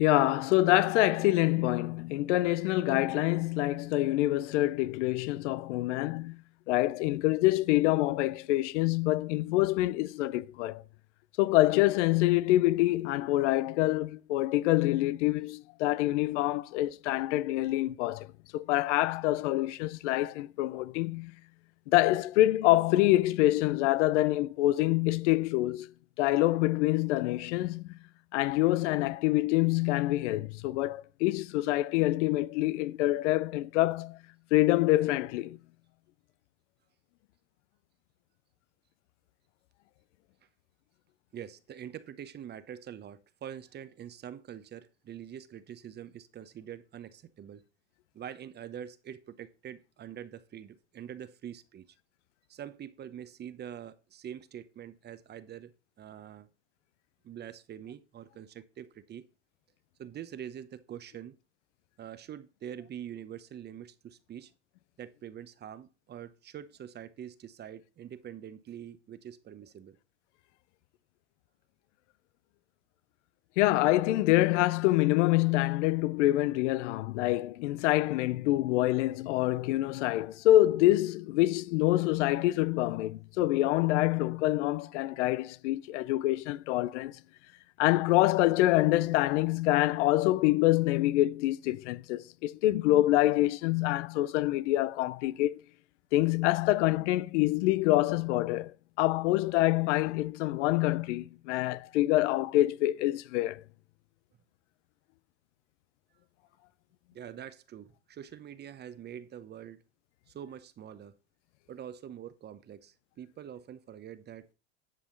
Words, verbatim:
Yeah, so that's the excellent point. International guidelines like the Universal Declarations of Human Rights encourages freedom of expression, but enforcement is the difficult. So culture sensitivity and political political relatives that uniforms a standard nearly impossible. So perhaps the solution lies in promoting the spirit of free expression rather than imposing strict rules. Dialogue between the nations, N G Os and activism can be helped. So, but each society ultimately interrupt, interrupts freedom differently. Yes, the interpretation matters a lot. For instance, in some culture, religious criticism is considered unacceptable, while in others it's protected under the free under the free speech. Some people may see the same statement as either uh, blasphemy or constructive critique. So this raises the question: uh, should there be universal limits to speech that prevents harm, or should societies decide independently which is permissible? Yeah, I think there has to minimum standard to prevent real harm, like incitement to violence or genocide. So this which no society should permit. So beyond that, local norms can guide speech, education, tolerance, and cross-cultural understandings can also peoples navigate these differences. Still, globalizations and social media complicate things as the content easily crosses border. A post that finds it's in one country may trigger outage elsewhere. Yeah, that's true. Social media has made the world so much smaller, but also more complex. People often forget that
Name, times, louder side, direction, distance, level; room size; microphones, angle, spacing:
voice 1, 0.0-6.4 6.7-10.8 11.4-18.3 18.5-21.3 21.9-25.9 26.2-27.8 28.3-34.2 34.5-35.6 73.6-87.2 87.8-95.6 96.1-103.6, left 16 dB, 80° left, 0.7 m, -26 dB
voice 2, 41.3-47.6 48.1-51.8 52.5-55.7 56.0-56.5 57.2-59.2 60.0-61.3 62.0-64.5 65.0-70.0 107.1-109.8 110.3-111.1 111.7-114.5, right 9 dB, 30° right, 0.8 m, -45 dB
10.0 x 5.6 x 3.9 m
supercardioid pair, 120°, 35 cm